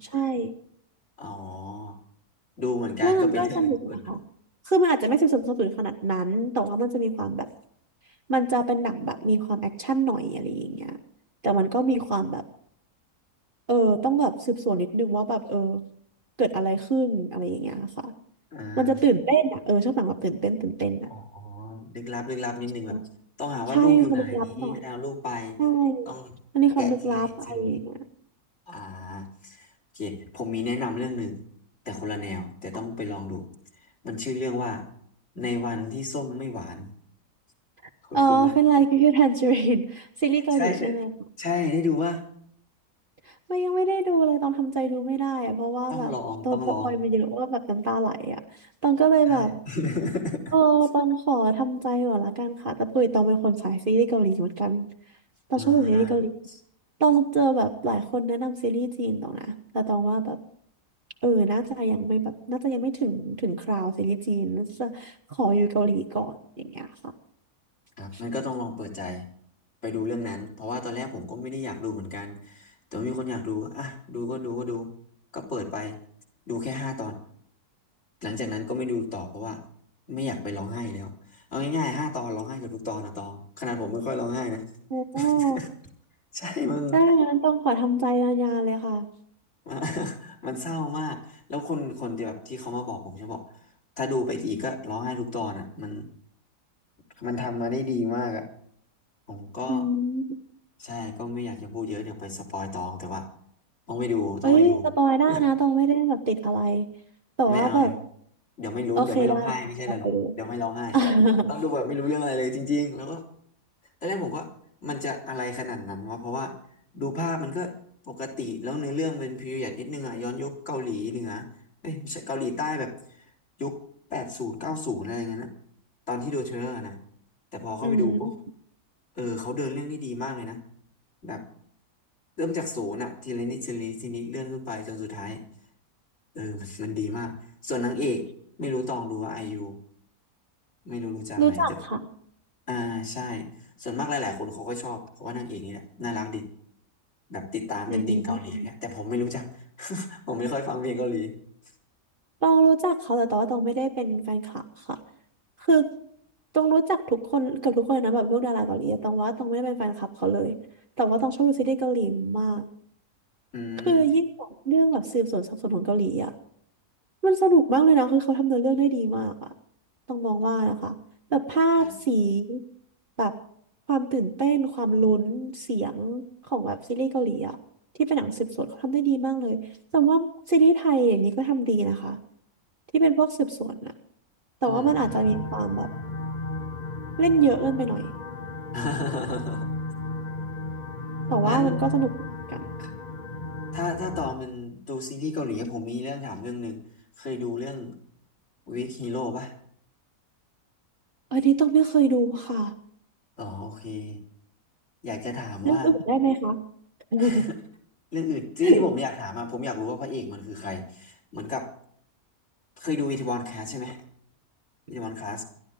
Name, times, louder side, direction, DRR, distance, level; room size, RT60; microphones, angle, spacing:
voice 1, 0.1-0.5 3.0-4.2 4.7-7.5 8.3-11.0 11.4-12.4 13.7-15.8 16.4-18.1 18.8-21.1 22.9-23.0 23.7-24.8 25.6-26.1 26.5-28.1 38.1-41.1 43.5-46.1 46.4-46.6 46.8-48.4 48.8-49.6 50.5-54.9 55.5-56.3 57.0-60.4 61.2-67.1 84.9-85.6 86.9-89.0 99.7-100.4 104.4-106.9 107.4-107.9 109.0-109.5 109.9-110.3 110.9-111.5 127.8-128.3 141.4-142.0 147.9-148.7 152.4-155.0 155.7-155.9 156.5-160.6 161.0-162.7 163.9-166.3 167.2-169.5 170.1-171.0 171.3-172.6 173.2-173.3 173.9-176.2 176.5-177.6 178.0-179.7 179.9-182.2 182.9-183.9 184.6-185.9 187.2-188.1 191.3-192.1 192.5-192.7 201.3-202.7 205.6-206.6 207.1-207.5 208.6-208.8, right 3 dB, 40° right, 4 dB, 1.4 m, -23 dB
voice 2, 1.2-2.0 2.6-4.1 18.5-19.0 21.1-23.0 23.4-25.6 26.1-26.3 26.8-27.8 28.7-29.7 29.9-31.4 31.9-33.5 34.0-34.9 35.4-36.9 38.0-38.5 40.5-40.9 41.4-42.3 45.9-46.9 49.3-50.5 55.6-56.1 68.0-69.3 69.8-74.9 75.3-76.0 76.5-77.2 78.2-79.6 80.1-84.7 85.2-85.7 86.3-87.0 89.7-93.4 94.0-96.1 97.2-98.5 99.3-99.9 100.8-103.3 103.9-104.8 105.3-105.4 107.4-108.0 108.6-110.1 110.4-111.0 111.5-113.2 114.0-114.5 114.8-116.6 116.9-117.7 118.1-121.5 121.8-122.9 123.6-123.8 124.1-125.5 126.1-127.0 127.5-128.3 129.2-130.6 131.2-131.4 132.4-135.4 136.3-137.4 137.6-138.3 138.6-139.8 140.8-141.8 142.7-143.5 143.8-146.5 147.3-151.4 163.5-164.0 171.7-171.9 184.7-185.0 188.7-189.7 191.4-191.8 192.8-192.9 193.7-196.8 197.2-198.0 198.7-199.5 203.4-204.2 205.0-205.9 207.2-207.5 208.1-211.7 212.8-214.0 214.9-215.4, left 3 dB, 50° left, 3 dB, 4.1 m, -31 dB
sound 1, 184.9-194.3, left 2 dB, 30° left, 1.2 m, -33 dB
28.0 x 12.0 x 3.8 m, 0.63 s
omnidirectional pair, 1.5 m